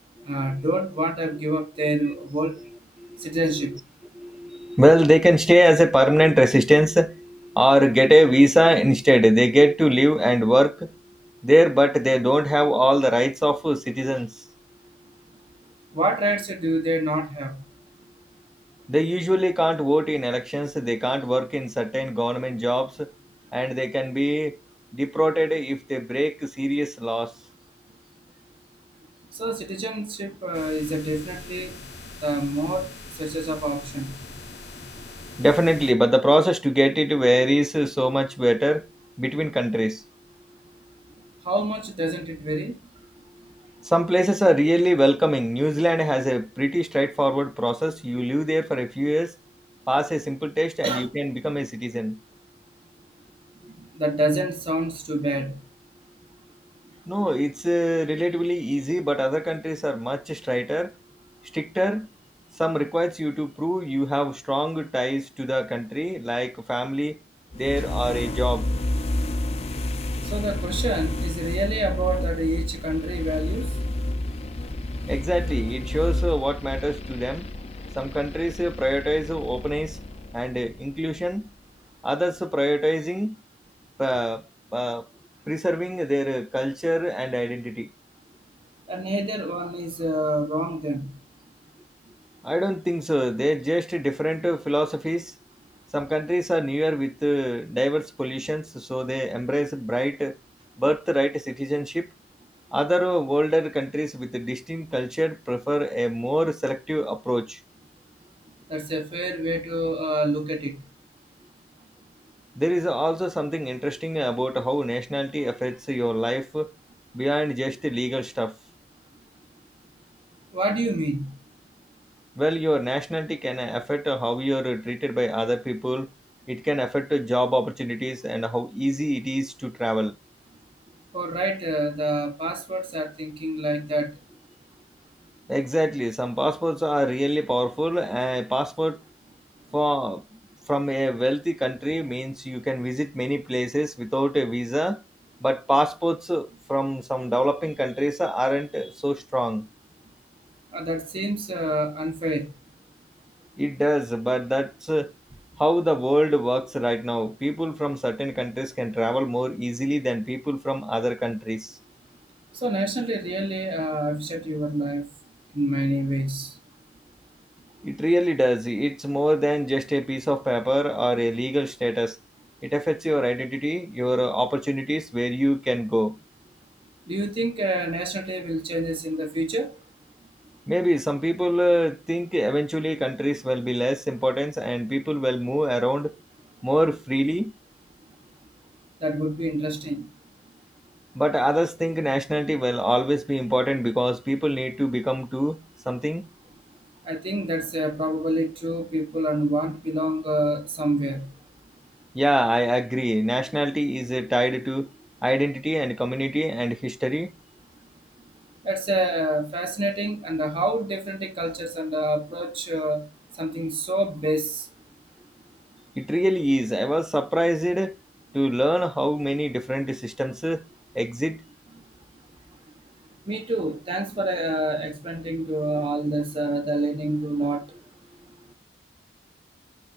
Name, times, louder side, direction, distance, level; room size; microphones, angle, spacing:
voice 1, 0.3-2.6 3.2-3.8 15.9-17.6 29.4-31.8 32.2-32.9 33.2-34.2 41.4-42.7 50.8-51.1 53.8-55.6 60.0-60.1 70.2-73.7 88.9-91.1 108.7-110.7 120.5-121.3 131.1-134.1 150.7-152.5 162.6-165.1 165.5-166.6 177.1-179.8 189.0-190.1 197.0-201.3 208.6-213.1 213.4-214.7 223.3-227.6, right 1 dB, 30° right, 1.1 m, -27 dB
voice 2, 4.2-10.9 11.4-14.3 18.9-22.9 23.5-24.6 24.9-27.3 35.4-38.8 39.2-40.0 43.9-49.3 49.9-52.2 57.1-60.9 61.5-62.1 62.6-67.2 67.6-68.6 75.1-77.4 78.0-79.9 80.3-81.4 82.0-83.3 84.0-84.4 84.7-85.0 85.5-87.9 92.4-95.3 95.9-100.3 100.8-102.0 102.7-107.5 112.6-116.7 117.1-118.5 122.4-126.1 126.5-130.1 135.5-139.0 139.7-140.2 140.7-145.0 145.4-149.6 153.6-155.1 155.6-161.7 167.8-172.1 172.7-176.1 180.7-186.1 186.6-187.5 191.2-195.6 195.9-196.2 202.2-204.9 205.2-207.3 216.0-217.9 218.3-220.6 221.0-221.4, equal, 5° right, 0.5 m, -23 dB
sound 1, 30.5-35.9, left 3 dB, 80° left, 3.8 m, -41 dB
sound 2, 67.5-81.4, left 1 dB, 35° left, 0.7 m, -30 dB
11.0 x 4.5 x 2.6 m
head